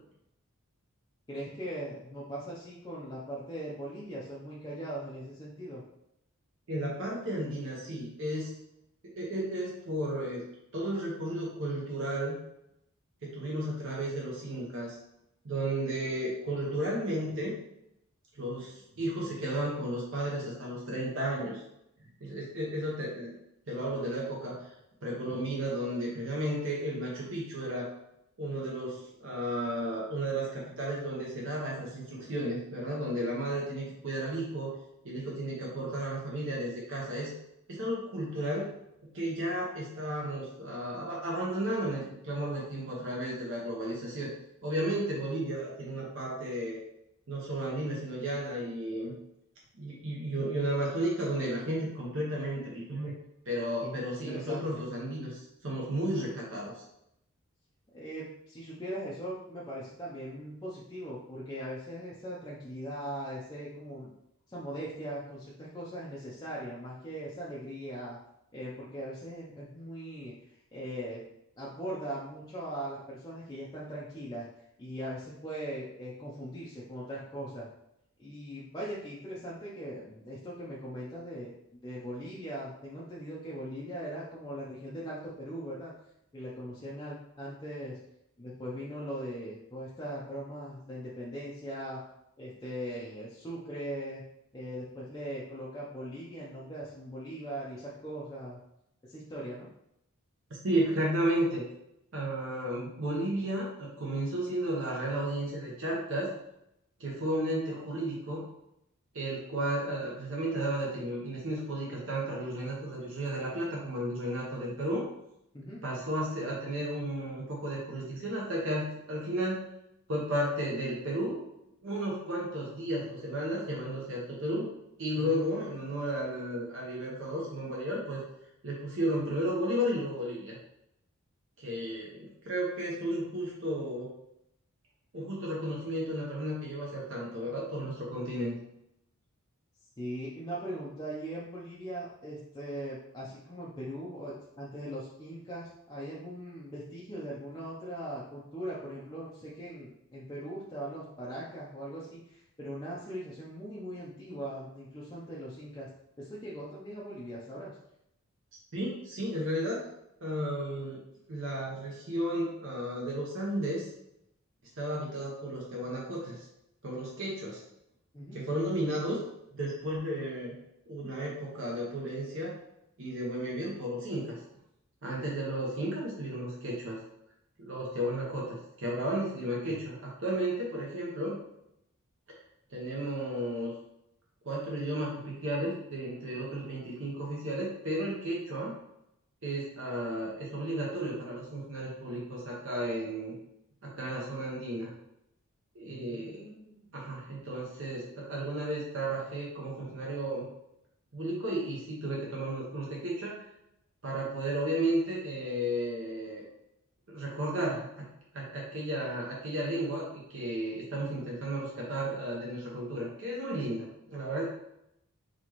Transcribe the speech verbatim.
¿Crees que no pasa así con la parte de Bolivia? Son muy callados en ese sentido. En la parte andina sí, es, e- e- es por eh, todo el recorrido cultural que tuvimos a través de los incas, donde culturalmente los hijos se quedaban con los padres hasta los treinta años. Es- es- es- Eso te, te lo hablo de la época precolombina, donde precisamente el Machu Picchu era uno de los, ah, una de las capitales donde se daba esas instrucciones, ¿verdad? Donde la madre tiene que cuidar al hijo y el hijo tiene que aportar a la familia desde casa. Es, es algo cultural que ya estábamos ah, ab- abandonando en el clamor del tiempo a través de la globalización. Obviamente Bolivia tiene una parte no solo andina, sino llana y, y, y- y una amazónica donde la gente es completamente diferente. Pero, Qué pero sí, nosotros interesante. los andinos somos muy recatados. Eh, si supieras eso, me parece también positivo, porque a veces esa tranquilidad, ese como esa modestia con ciertas cosas es necesaria, más que esa alegría, eh, porque a veces es, es muy eh, aborda mucho a las personas que ya están tranquilas y a veces puede eh, confundirse con otras cosas. Y vaya, qué interesante que esto que me comentas de, de Bolivia, tengo entendido que Bolivia era como la región del Alto Perú, ¿verdad? Que la conocían al- antes, después vino lo de todas estas bromas, la independencia, este, Sucre, eh, después le colocan Bolivia en nombre de Simón Bolívar y esas cosas, esa historia, ¿no? Sí, exactamente. Ah, Bolivia ah, comenzó siendo la Real Audiencia de Charcas, que fue un ente jurídico el cual ah, precisamente daba determinaciones jurídicas tanto al virreinato del Río de la Plata como al virreinato del Perú. Ujú. Pasó a, se- a tener un, un poco de jurisdicción hasta que al, al final fue parte del Perú, unos cuantos días o semanas llamándose Alto Perú, y Ujú. luego, en honor al, al libertador Simón Bolívar, pues le pusieron primero Bolívar y luego Bolivia, que creo que es un justo, un justo reconocimiento de una persona que llegó a hacer tanto, ¿verdad? Por nuestro continente. Sí, una pregunta, allí en Bolivia, este, así como en Perú, o antes de los incas, ¿hay algún vestigio de alguna otra cultura? Por ejemplo, sé que en, en Perú estaban los paracas o algo así, pero una civilización muy, muy antigua, incluso antes de los incas. ¿Eso llegó también a Bolivia, sabrás? Sí, sí, en realidad am, la región ah, de los Andes estaba habitada por los tehuanacotes, por los quechuas, que Ujú. fueron dominados después de una época de opulencia y de buen vivir por los incas. Antes de los incas estuvieron los quechuas, los tehuanacotes, que hablaban ese idioma quechua. Actualmente, por ejemplo, tenemos cuatro idiomas oficiales de entre otros veinticinco oficiales, pero el quechua es, ah, es obligatorio para los funcionarios públicos acá en, acá en la zona andina. Eh, Mm. ajá, entonces, a- alguna vez trabajé como funcionario público y, y sí tuve que tomar unos cursos de quechua para poder, obviamente, eh, recordar a- a- aquella, aquella lengua que, que estamos intentando rescatar, ah, de nuestra cultura, que es muy linda, la verdad.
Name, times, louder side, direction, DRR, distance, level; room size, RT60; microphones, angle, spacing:
voice 1, 1.3-5.8 53.8-53.9 54.2-54.8 57.9-64.1 64.5-68.2 68.5-71.2 71.6-74.5 74.8-77.7 78.2-81.5 81.8-85.9 86.3-88.0 88.4-92.0 92.4-94.2 94.5-98.6 99.1-99.7 115.5-115.8 125.1-125.8 140.0-155.9 156.2-157.8 168.1-168.4 195.9-196.9, right 1 dB, 15° left, -7 dB, 0.5 m, -40 dB
voice 2, 6.7-8.5 9.0-12.4 13.2-15.0 15.4-17.6 18.3-21.6 22.2-23.3 23.7-24.7 25.0-27.9 28.4-34.7 35.0-37.3 37.7-38.7 39.0-44.3 44.6-46.8 47.3-49.1 49.7-53.2 53.5-56.8 100.5-101.6 102.1-106.3 107.0-108.5 109.1-115.0 115.8-119.6 120.1-121.4 121.8-124.7 125.0-128.2 128.6-130.6 131.6-134.1 135.1-138.6 158.7-159.8 160.2-161.0 161.3-163.9 164.8-166.5 166.8-167.6 168.3-169.2 169.5-170.5 170.9-172.5 173.0-174.4 175.0-177.0 177.6-181.4 182.7-183.7 184.4-188.8 189.4-193.3 193.8-194.9 195.7-196.4 196.9-200.5 201.1-203.4 204.0-206.4 207.1-208.1 208.3-214.5, right 1 dB, 60° right, -4 dB, 0.8 m, -33 dB
4.2 x 3.0 x 2.9 m, 0.81 s
head